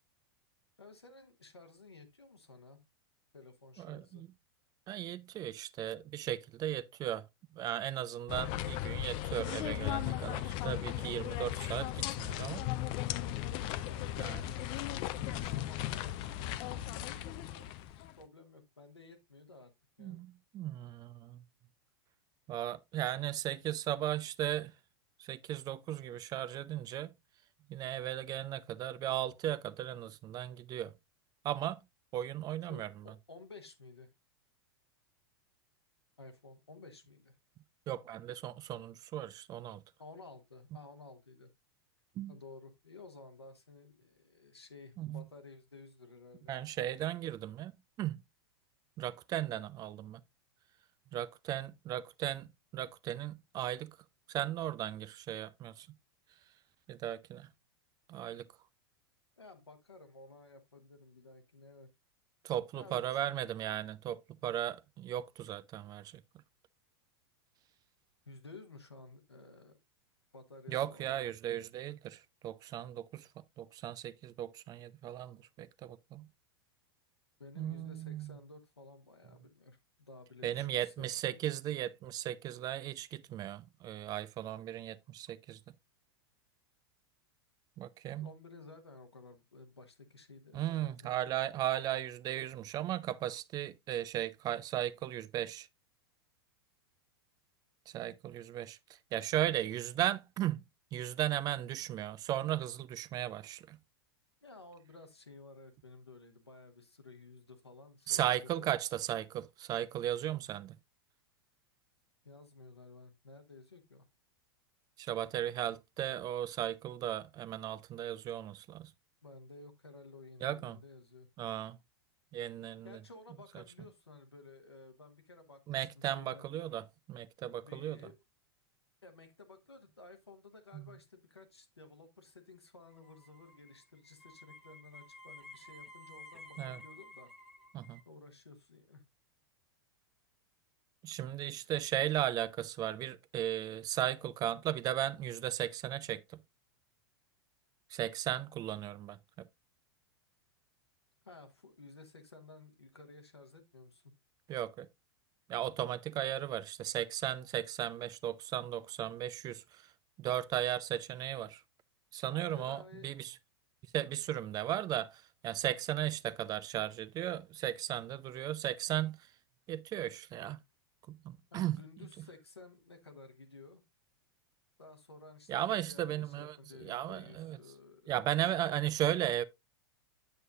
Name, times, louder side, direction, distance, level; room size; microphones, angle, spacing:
voice 1, 0.8-2.8 3.3-4.2 13.8-19.7 20.0-20.2 32.7-34.1 36.2-37.3 40.0-41.5 42.3-46.5 59.4-61.9 62.7-63.3 68.3-69.7 70.3-71.2 77.4-81.4 88.2-91.3 104.4-108.7 112.2-114.1 119.2-121.3 122.8-126.4 127.6-128.2 129.0-137.3 138.0-139.0 151.2-154.1 161.4-161.5 162.3-163.1 171.5-173.8 174.8-178.6, left 3 dB, 90° left, 1.3 m, -54 dB
voice 2, 3.8-4.3 4.9-7.2 7.5-12.6 14.2-14.4 20.0-21.4 22.5-24.7 25.2-27.1 27.7-30.9 31.4-31.8 32.1-32.9 37.9-39.8 42.2-42.3 45.0-45.2 46.5-47.7 48.0-48.2 49.0-50.2 51.1-54.0 54.3-55.9 56.9-57.5 58.1-58.5 62.4-66.1 70.7-76.3 77.6-78.3 80.4-85.6 87.8-88.3 90.5-95.7 97.9-98.8 99.1-100.6 100.9-103.8 108.1-110.8 115.0-118.9 120.4-120.8 121.4-121.8 122.3-123.0 125.7-126.8 127.1-128.0 130.7-130.9 136.6-136.8 137.7-138.0 141.0-146.4 147.9-149.2 154.5-154.9 155.5-159.6 160.2-161.6 162.1-163.3 163.9-169.2 169.7-170.6 171.1-171.8 175.5-176.6 176.8-177.6 178.1-179.4, right 12 dB, 30° right, 0.5 m, -36 dB
sound 1, 8.3-18.2, left 13 dB, 40° left, 0.5 m, -37 dB
sound 2, 132.9-138.0, left 2 dB, ahead, 1.3 m, -53 dB
7.9 x 7.8 x 2.4 m
figure-of-eight pair, 95°, 13 cm